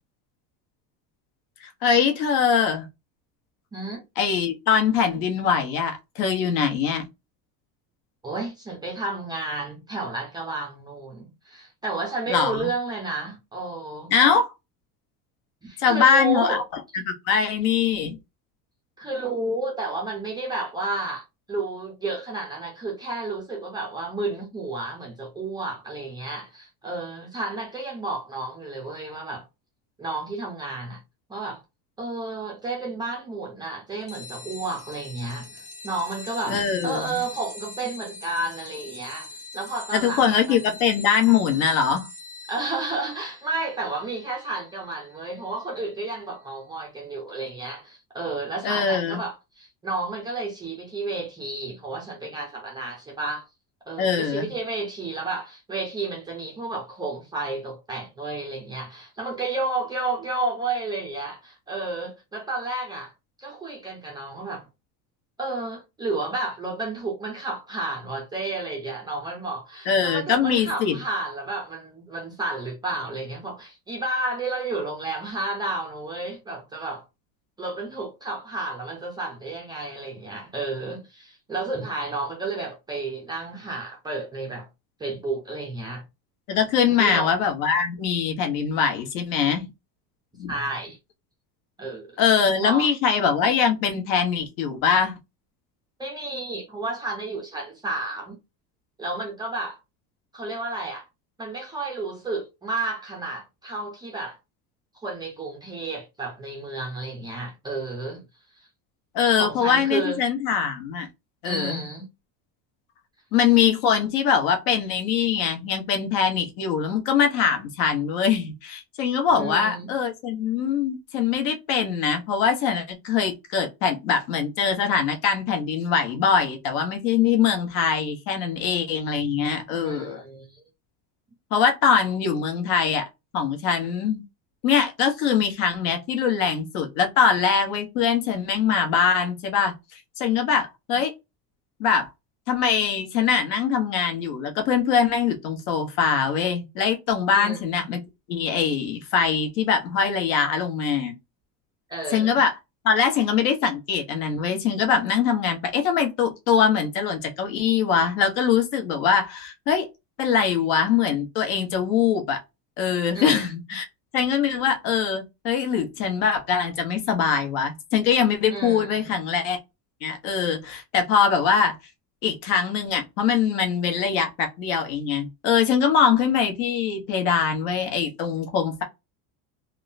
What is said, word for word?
เฮ้ยเธอหืมไอตอนแผ่นดินไหวอ่ะเธออยู่ไหนอ่ะโอ้ยฉันไปทำงานแถวลาดกระบังนูนแต่ว่าฉันไม่หรอรู้เรื่องเลยนะโอ้เอ้าชาวบ้านคือรู้เขาอาจจะแบบว่าไอ้นี่คือรู้แต่ว่ามันไม่ได้แบบว่ารู้เยอะขนาดนั้นนะคือแค่รู้สึกว่าแบบว่ามึนหัวเหมือนจะอ้วกอะไรเงี้ยเออฉันน่ะก็ยังบอกน้องอยู่เลยเว้ยว่าแบบน้องที่ทำงานอะว่าแบบเออเจ๊เป็นบ้านหมุนน่ะเจ๊เหมือนจะอ้วกอะไรเงี้ยน้องมันก็แบบเเออเออออผมก็เป็นเหมือนกันอะไรเงี้ยแล้วพอตอนหลังแล้วทุกคนก็คิดว่าเป็นบ้านหมุนน่ะเหรอเออไม่แต่ว่ามีแค่ฉันกับมันเว้ยเพราะว่าคนอื่นก็ยังแบบเมามอยกันอยู่อะไรเงี้ยเออแล้วเฉันน่ะก็แบบออน้องมันก็เลยชี้ไปที่เวทีเพราะว่าฉันไปงานสัมมนาใช่ปะเออเมันก็ชี้ไปที่ออเวทีแล้วแบบเวทีมันจะมีพวกแบบโคมไฟตกแต่งด้วยอะไรเงี้ยแล้วมันก็โยกโยกโยกเว้ยอะไรเงี้ยเออแล้วตอนแรกอ่ะก็คุยกันกับน้องว่าแบบ เออหรือว่าแบบรถบรรทุกมันขับผ่านวะเจ้อะไรอย่างเงี้ยน้องมันบอกเออแล้วถ้าเกิก็ดมันขับมีสิทธิ์ผ่านแล้วแบบมันมันสั่นหรือเปล่าอะไรเงี้ยบอกอีบ้านี่เราอยู่โรงแรมห้าดาวนะเว้ยแบบจะแบบรถบรรทุกขับผ่านแล้วมันจะสั่นได้ยังไงอะไรเงี้ยเออแล้วสุดท้ายน้องมันก็เลยแบบไปนั่งหาเปิดในแบบ เฟซบุ๊ก อะไรเงี้ยแล้วก็ขึ้นมาเพื่อว่าแบบว่ามีแผ่นดินไหวใช่ไหมใช่เออเออพอ แล้วมีใครแบบว่ายังเป็นแพนิคอยู่บ้างไม่มีเพราะว่าฉันน่ะอยู่ชั้นสามแล้วมันก็แบบเขาเรียกว่าอะไรอ่ะมันไม่ค่อยรู้สึกมากขนาดเท่าที่แบบคนในกรุงเทพแบบในเมืองอะไรอย่างเงี้ยเออเออของเพราะว่าเนี่ยฉันคือที่ฉันถามอ่ะเออ อืมมันมีคนที่แบบว่าเป็นในนี่ไงยังเป็นแพนิคอยู่แล้วมันก็มาถามฉันด้วยฉันก็บออืกว่าเออมฉันฉันไม่ได้เป็นนะเพราะว่าฉันเคยเกิดแผ่นแบบเหมือนเจอสถานการณ์แผ่นดินไหวบ่อยแต่ว่าไม่ใช่ที่เมืองไทยแค่นั้นเองอะไรเงี้ยเอออืมเพราะว่าตอนอยู่เมืองไทยอ่ะของฉันเนี่ยก็คือมีครั้งเนี้ยที่รุนแรงสุดแล้วตอนแรกเว้ยเพื่อนฉันแม่งมาบ้านใช่ป่ะฉันก็แบบเฮ้ย แบบทำไมฉันน่ะนั่งทำงานอยู่แล้วก็เพื่อนๆนั่งอยู่ตรงโซฟาเว้ยแล้วไอ้ตรงบ้านฉันอืมน่ะมันมีไอ้ไฟที่แบบห้อยระยะลงมาเออฉันก็แบบตอนแรกฉันก็ไม่ได้สังเกตอันนั้นเว้ยฉันก็แบบนั่งทำงานไปเอ๊ะทำไมตัวตัวเหมือนจะหล่นจากเก้าอี้วะแล้วก็รู้สึกแบบว่าเฮ้ยเป็นไรวะเหมือนตัวเองจะวูบอ่ะเออ อืม ฉันก็นึกว่าเออเฮ้ยหรือฉันแบบกำลังจะไม่สบายวะฉันก็ยังไม่ได้อืพูดด้วยครั้งมแรกเงี้ยเออ แต่พอแบบว่าอีกครั้งหนึ่งอ่ะเพราะมันมันเป็นระยะแบบเดียวเองไงเออฉันก็มองขึ้นไปที่เพดานไว้ยไอ้ตรงโคมไฟ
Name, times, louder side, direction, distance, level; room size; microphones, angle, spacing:
voice 1, 1.6-2.9 4.2-7.0 12.3-12.7 14.1-14.5 15.8-18.2 36.5-37.2 39.9-42.1 48.6-49.2 54.0-54.5 69.8-71.0 86.5-89.7 90.4-90.5 92.2-95.1 109.1-111.1 111.4-111.8 113.3-130.2 131.5-133.0 133.3-134.2 134.6-139.7 140.2-141.1 141.8-142.1 142.5-148.0 148.3-151.1 152.1-152.5 152.8-159.9 160.2-162.4 162.8-163.8 164.1-169.6 170.0-171.8 172.2-178.8, left 7 dB, 80° left, 1.2 m, -22 dB
voice 2, 3.7-4.0 8.2-14.1 15.6-16.6 19.0-29.5 30.0-31.0 31.3-31.6 32.0-40.7 42.5-53.5 53.9-63.1 63.4-64.7 65.4-77.0 77.6-84.7 85.0-86.0 86.9-87.3 90.5-91.0 91.8-92.1 92.6-92.9 96.0-98.4 99.0-99.8 100.3-101.1 101.4-104.4 105.0-108.2 108.6-108.7 109.3-110.2 111.4-112.1 119.4-119.9 129.8-130.6 147.3-147.9 151.9-152.4 163.1-163.4 168.5-169.2, right 2 dB, 10° right, 0.3 m, -31 dB
Triangle Ringing fast, 34.1-46.2, left 3 dB, 15° left, 0.7 m, -42 dB
3.6 x 2.2 x 2.5 m
cardioid pair, 180°, 41 cm